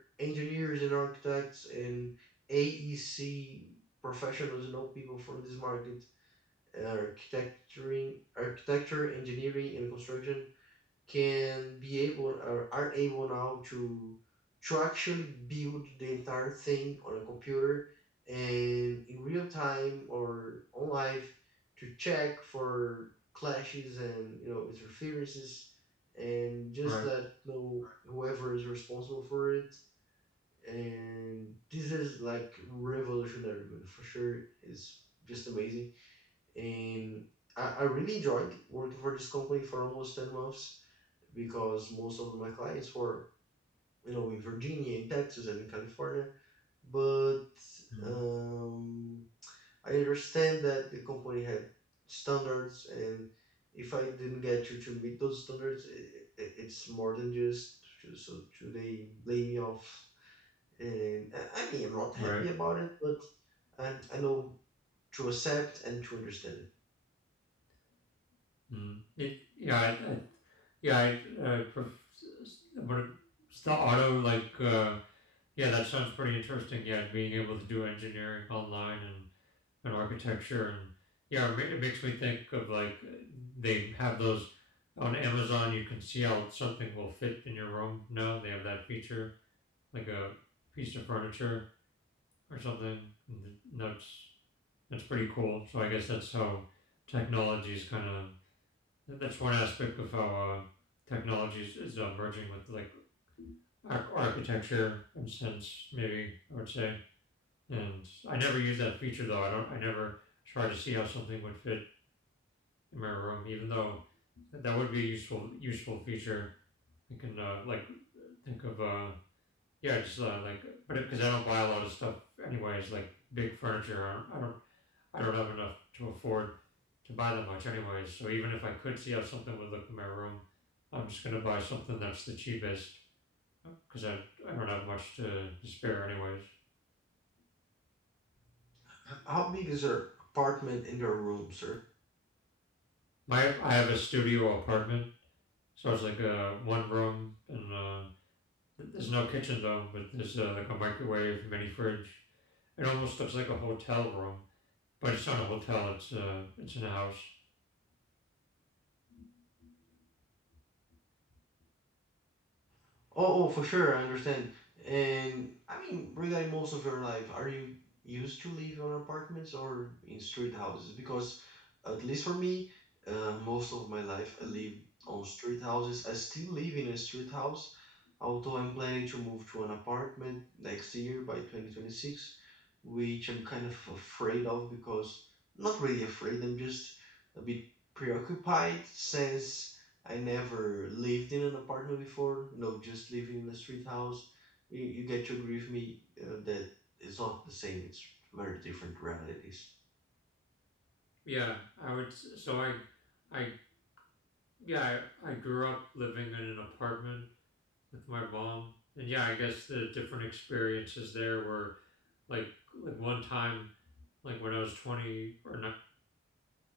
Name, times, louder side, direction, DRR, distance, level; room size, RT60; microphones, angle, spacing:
voice 1, 0.0-2.1 2.5-3.7 4.0-6.0 6.7-10.5 11.1-14.1 14.6-17.8 18.3-21.3 21.8-23.1 23.3-25.6 26.1-29.7 30.6-34.9 35.2-36.1 36.5-37.2 37.6-40.7 41.3-43.2 44.0-46.3 46.8-51.6 52.1-53.3 53.7-60.3 60.8-63.1 63.8-64.5 65.1-66.6 139.0-140.1 140.3-141.7 163.2-167.8 168.0-177.9 178.2-182.6 182.8-185.2 185.5-187.6 188.0-189.6 190.0-194.2 194.7-196.7 197.0-198.1 198.3-199.6, right 2 dB, ahead, -7 dB, 0.8 m, -37 dB
voice 2, 68.7-70.2 70.8-73.1 73.5-75.0 75.6-79.2 79.8-80.9 81.3-84.5 85.0-89.3 89.9-90.3 90.8-91.6 92.5-94.3 94.9-96.6 97.1-98.3 99.1-100.6 101.1-103.0 103.4-103.5 103.8-107.0 107.7-110.1 110.5-111.8 112.9-114.0 114.4-116.5 117.2-119.1 119.8-122.1 122.4-123.1 123.3-124.5 125.1-125.7 125.9-126.5 127.1-130.4 130.9-132.9 133.9-136.5 143.3-145.0 145.8-148.1 148.8-152.2 152.8-154.4 155.0-157.3 159.2-159.3 174.4-174.6 201.3-202.8 203.3-203.5 204.6-207.2 208.1-211.7 212.3-212.5 212.7-213.7 214.2-215.7, left 3 dB, 80° left, 0 dB, 0.8 m, -35 dB
2.3 x 2.3 x 2.3 m, 0.38 s
head